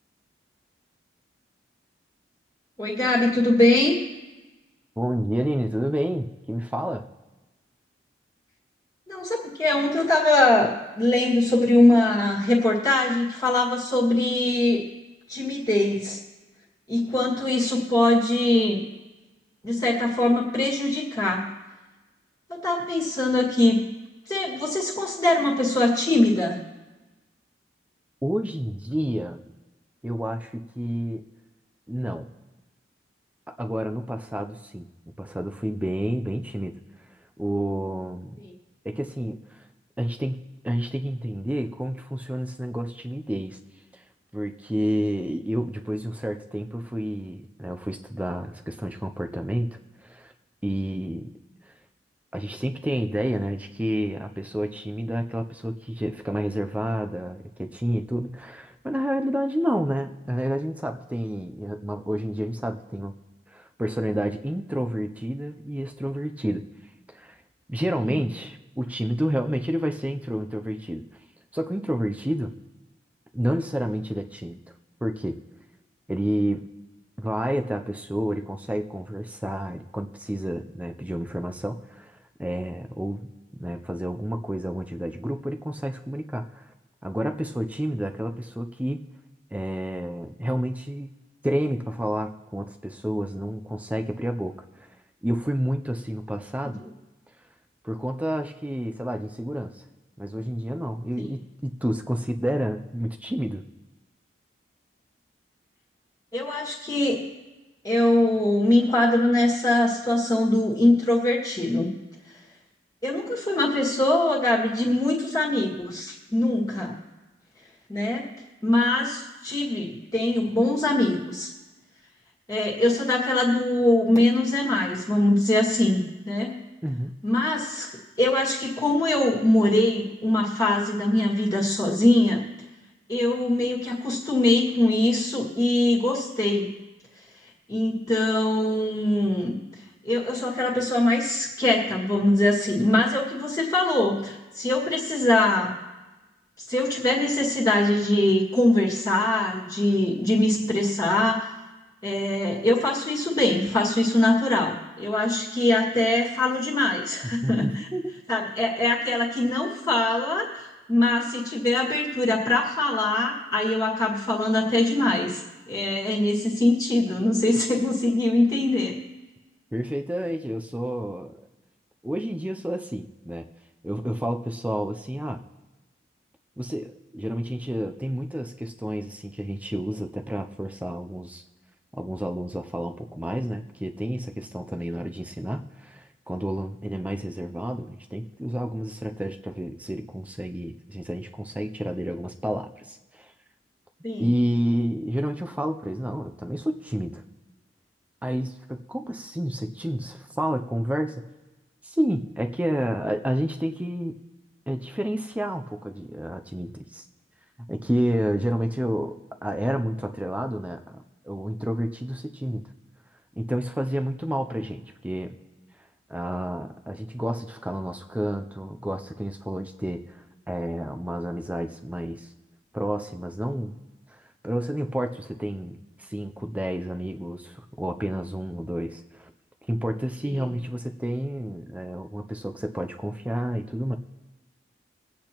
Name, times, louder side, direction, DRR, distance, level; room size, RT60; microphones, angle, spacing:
voice 1, 2.8-4.1 9.1-14.8 15.3-16.2 16.9-18.8 19.6-21.5 22.5-23.8 24.3-26.6 68.1-68.2 96.6-96.7 106.3-107.2 107.8-112.0 113.0-117.0 117.9-118.3 118.6-121.5 122.5-126.6 127.2-132.4 133.1-136.7 137.7-139.6 140.0-145.8 146.6-151.5 152.0-157.9 158.3-165.4 165.7-169.0 194.0-194.3 230.4-230.5, left 2 dB, 20° left, -3 dB, 1.8 m, -22 dB
voice 2, 5.0-7.1 28.2-29.4 30.0-31.3 31.9-32.3 33.6-34.9 35.2-36.8 37.4-38.4 38.8-39.6 40.0-43.6 43.9-44.0 44.3-50.3 50.6-51.3 51.7-51.8 52.3-63.1 63.5-66.7 67.1-67.4 67.7-71.0 71.5-72.5 73.3-74.6 75.0-75.4 76.1-76.7 77.2-86.7 87.0-89.0 89.5-91.2 91.4-94.9 95.2-96.8 97.8-99.8 100.2-103.7 126.8-127.2 157.2-158.2 169.7-171.5 172.0-173.5 173.8-175.4 176.6-181.4 181.9-193.3 194.2-197.2 198.2-201.3 201.8-204.2 204.7-207.0 207.7-212.7 213.4-215.4 216.1-222.3 222.7-223.8 224.1-229.3 229.7-234.0, equal, 10° right, 6 dB, 0.5 m, -30 dB
23.0 x 8.5 x 3.0 m, 1.1 s
head